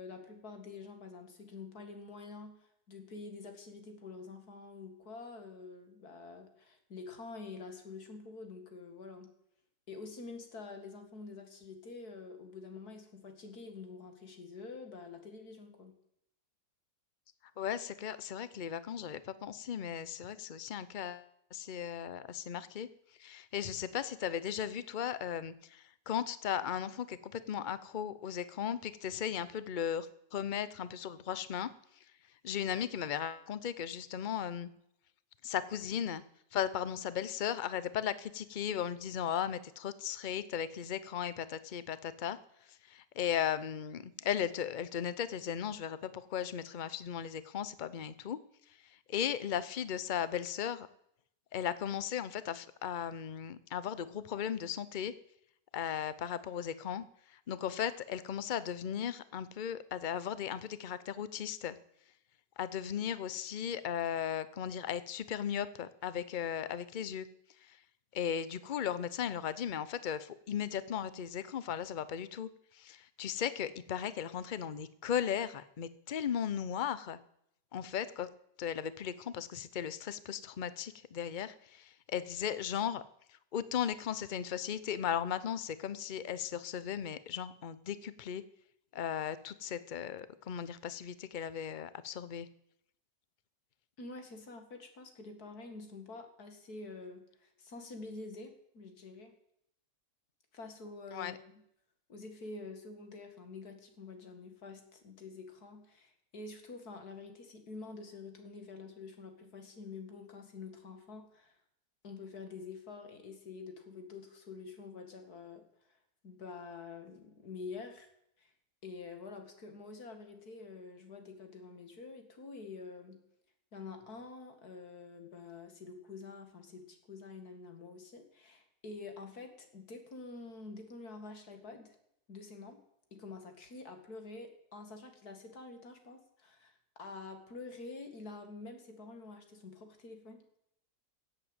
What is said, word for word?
La plupart des gens, par exemple, ceux qui n'ont pas les moyens de payer des activités pour leurs enfants ou quoi, euh, bah, l'écran est la solution pour eux. Donc euh, voilà. Et aussi, même si t'as, les enfants ont des activités, euh, au bout d'un moment, ils seront fatigués, ils vont devoir rentrer chez eux, bah, la télévision, quoi. Ouais, c'est clair. C'est vrai que les vacances, j'avais pas pensé, mais c'est vrai que c'est aussi un cas assez, euh, assez marqué. Et je sais pas si t'avais déjà vu, toi, euh, quand t'as un enfant qui est complètement accro aux écrans, puis que t'essayes un peu de le remettre un peu sur le droit chemin. J'ai une amie qui m'avait raconté que justement, euh, sa cousine, enfin, pardon, sa belle-sœur, arrêtait pas de la critiquer en lui disant, ah, mais t'es trop strict avec les écrans et patati et patata. Et euh, elle, elle, te- elle tenait tête, elle disait non, je verrais pas pourquoi je mettrais ma fille devant les écrans, c'est pas bien et tout. Et la fille de sa belle-sœur, elle a commencé en fait à, f- à, hum, à avoir de gros problèmes de santé euh, par rapport aux écrans. Donc en fait, elle commençait à devenir un peu, à avoir des, un peu des caractères autistes, à devenir aussi, euh, comment dire, à être super myope avec, euh, avec les yeux. Et du coup, leur médecin, il leur a dit, mais en fait, il faut immédiatement arrêter les écrans. Enfin là, ça va pas du tout. Tu sais qu'il paraît qu'elle rentrait dans des colères, mais tellement noires, en fait, quand elle avait plus l'écran, parce que c'était le stress post-traumatique derrière. Elle disait, genre, autant l'écran c'était une facilité, mais alors maintenant c'est comme si elle se recevait, mais genre en décuplé, euh, toute cette, euh, comment dire, passivité qu'elle avait euh, absorbée. Ouais, c'est ça. En fait, je pense que les parents ils ne sont pas assez euh, sensibilisés, je dirais, face aux, euh, Ouais, aux effets euh, secondaires, enfin négatifs, on va dire néfastes des écrans. Et surtout, enfin, la vérité, c'est humain de se retourner vers la solution la plus facile. Mais bon, quand c'est notre enfant, on peut faire des efforts et essayer de trouver d'autres solutions, on va dire, euh, bah, meilleures. Et euh, voilà, parce que moi aussi, la vérité, euh, je vois des cas devant mes yeux et tout. Et euh, il y en a un, euh, bah, c'est le cousin, enfin, c'est le petit cousin et une amie à moi aussi. Et en fait, dès qu'on dès qu'on lui arrache l'iPad de ses mains, il commence à crier, à pleurer, en sachant qu'il a sept ans, huit ans, je pense. À pleurer, il a, même ses parents lui ont acheté son propre téléphone.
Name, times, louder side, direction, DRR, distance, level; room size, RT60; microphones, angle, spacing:
voice 1, 0.0-9.3 9.9-15.9 94.0-99.3 100.5-101.4 102.1-111.6 112.0-115.6 116.2-118.1 118.4-118.5 118.8-123.2 123.7-132.0 132.3-132.8 133.1-140.4, left 4 dB, 80° left, 6 dB, 2.6 m, -47 dB
voice 2, 17.6-22.9 23.2-31.7 32.4-34.7 35.4-36.2 36.5-42.4 42.9-48.4 49.1-50.9 51.5-55.1 55.7-57.0 57.3-61.7 62.6-67.3 67.7-67.8 68.1-77.2 77.7-78.3 78.6-83.0 83.5-88.4 88.9-92.5 101.1-101.4, left 9 dB, 40° left, 15 dB, 0.7 m, -36 dB
16.5 x 8.1 x 8.0 m, 0.75 s
omnidirectional pair, 1.6 m